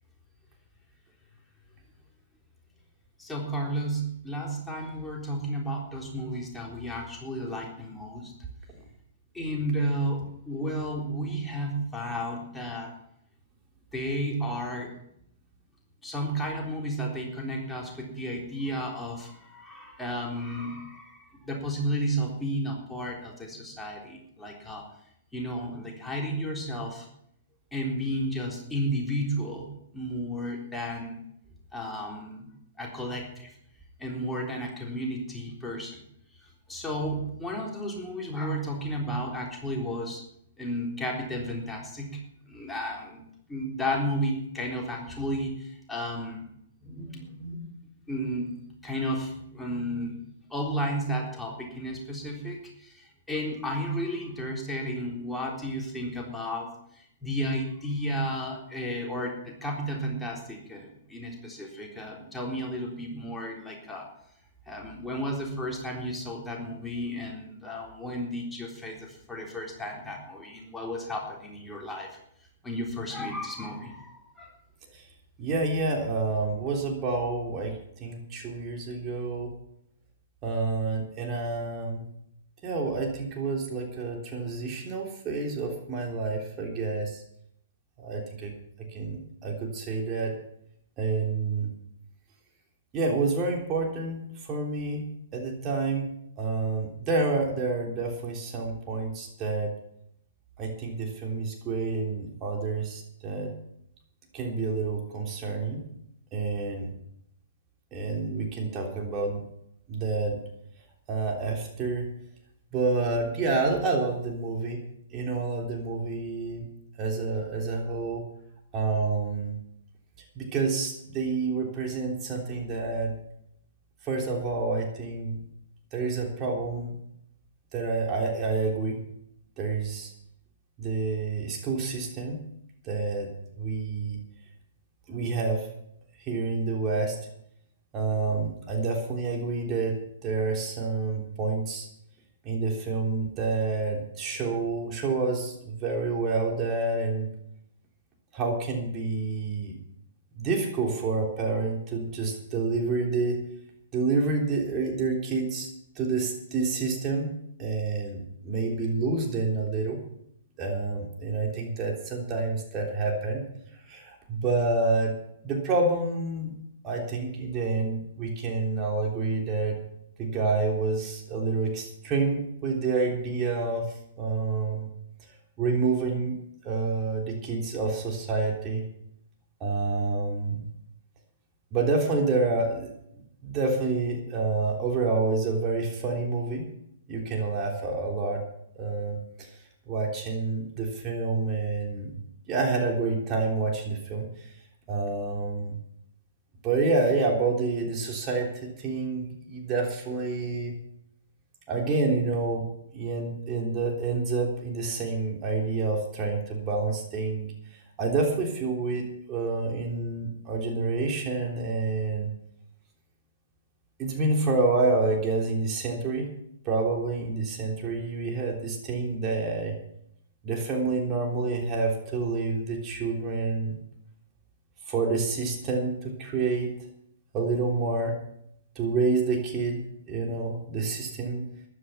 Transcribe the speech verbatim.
So, Carlos, last time we were talking about those movies that we actually like the most. And, uh, well, we have found that they are some kind of movies that they connect us with the idea of um, the possibilities of being a part of the society, like uh, you know, like hiding yourself and being just individual more than um, a collective and more than a community person. So one of those movies we were talking about actually was in Captain Fantastic. Um, that movie kind of actually um, mm, kind of um, outlines that topic in a specific. And I'm really interested in what do you think about the idea uh, or the Capital Fantastic uh, in a specific. Uh, tell me a little bit more like uh, um, when was the first time you saw that movie and uh, when did you face it for the first time that movie and what was happening in your life when you first made this movie? Yeah, yeah. Uh, was about I think two years ago, uh, and um, yeah, well, I think it was like a transitional phase of my life. I guess I think I, I can I could say that, and yeah, it was very important for me at the time. Um, there are there are definitely some points that I think the film is great, and others that can be a little concerning, and and we can talk about that uh, after. But yeah, I, I love the movie. You know, I love the movie as a as a whole, um, because they represent something that, first of all, I think there is a problem that I, I, I agree. There is the school system that we we have here in the West. Um, I definitely agree that there are some points in the film that show show us very well that, and how can be difficult for a parent to just deliver the deliver the, their kids to this this system and maybe lose them a little. Um, and I think that sometimes that happen, but the problem, I think, in the end, we can all agree that the guy was a little extreme with the idea of um, removing uh, the kids of society. Um, but definitely, there are definitely uh, overall is a very funny movie. You can laugh a lot uh, watching the film, and yeah, I had a great time watching the film. Um, but yeah, yeah, about the, the society thing, it definitely, again, you know, in, in the ends up in the same idea of trying to balance thing. I definitely feel with uh, in our generation, and it's been for a while, I guess, in this century. Probably in this century, we had this thing that the family normally have to leave the children for the system to create a little more to raise the kid. You know, the system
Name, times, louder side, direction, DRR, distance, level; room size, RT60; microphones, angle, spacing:
voice 1, 3.2-8.3 9.3-12.9 13.9-14.9 16.0-24.8 25.3-27.1 27.7-31.2 31.7-32.5 32.8-33.5 34.0-36.0 36.7-40.2 40.6-42.2 42.5-43.2 43.5-46.5 46.8-47.7 48.1-50.2 50.5-56.7 57.2-64.1 64.7-72.1 72.6-74.5, equal, 5° left, -2 dB, 3.8 m, -33 dB
voice 2, 75.4-79.5 80.4-82.1 82.6-87.2 88.0-88.5 88.9-90.4 91.0-91.7 92.9-95.0 95.3-96.1 96.4-99.7 100.6-103.5 104.3-105.8 106.3-106.9 107.9-109.4 109.9-110.4 111.1-112.1 112.7-114.8 115.1-116.7 117.0-118.2 118.7-119.6 120.4-123.1 124.0-125.4 125.9-127.0 127.7-129.0 129.6-130.1 130.8-132.4 132.8-133.3 133.5-134.2 135.1-135.7 136.2-137.2 137.9-141.9 142.4-147.3 148.3-149.8 150.3-153.4 153.9-155.7 156.0-157.3 157.6-160.0 160.6-163.4 163.9-165.1 165.4-166.5 166.8-169.8 170.2-173.9 174.2-174.9 175.6-176.4 176.6-178.8 179.6-180.7 181.7-182.9 183.4-186.6 187.1-188.4 188.8-189.5 189.9-192.2 192.5-194.5 194.9-195.8 196.6-200.7 201.7-202.7 202.9-207.5 208.0-212.3 214.0-216.3 216.6-219.7 220.4-223.8 224.9-226.7 227.3-228.2 228.8-231.5, right 3 dB, 25° right, 0 dB, 3.4 m, -28 dB
15.0 x 11.5 x 5.9 m, 0.73 s
figure-of-eight pair, 115°, 0 cm